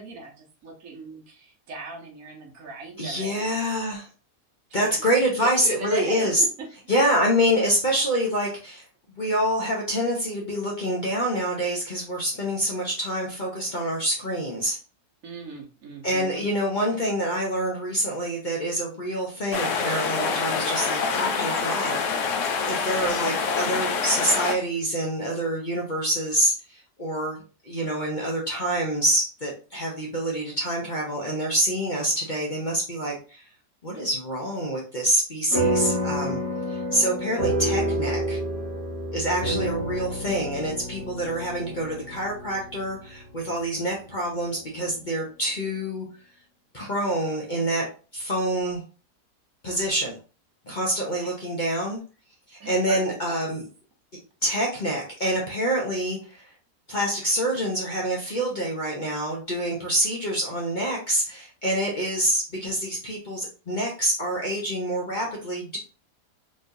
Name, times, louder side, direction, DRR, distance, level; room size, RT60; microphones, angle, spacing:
voice 1, 0.0-3.6 4.8-5.1 5.4-6.3 15.2-16.4 51.2-51.3 52.6-53.5, right 3 dB, 65° right, 0 dB, 1.3 m, -39 dB
voice 2, 3.0-4.1 4.7-6.4 6.9-8.8 9.2-14.8 16.0-27.4 27.6-33.4 33.8-36.4 36.7-38.4 39.1-46.1 46.7-47.9 48.1-48.8 49.6-50.1 50.7-52.0 52.6-53.6 54.4-56.5 56.9-65.8, right 1 dB, 40° left, -2 dB, 0.8 m, -26 dB
sound 1, 19.5-24.5, left 5 dB, 65° left, 0.9 m, -26 dB
sound 2, 35.5-44.3, equal, 85° left, 2.1 m, -29 dB
4.2 x 3.2 x 2.6 m, 0.35 s
omnidirectional pair, 1.7 m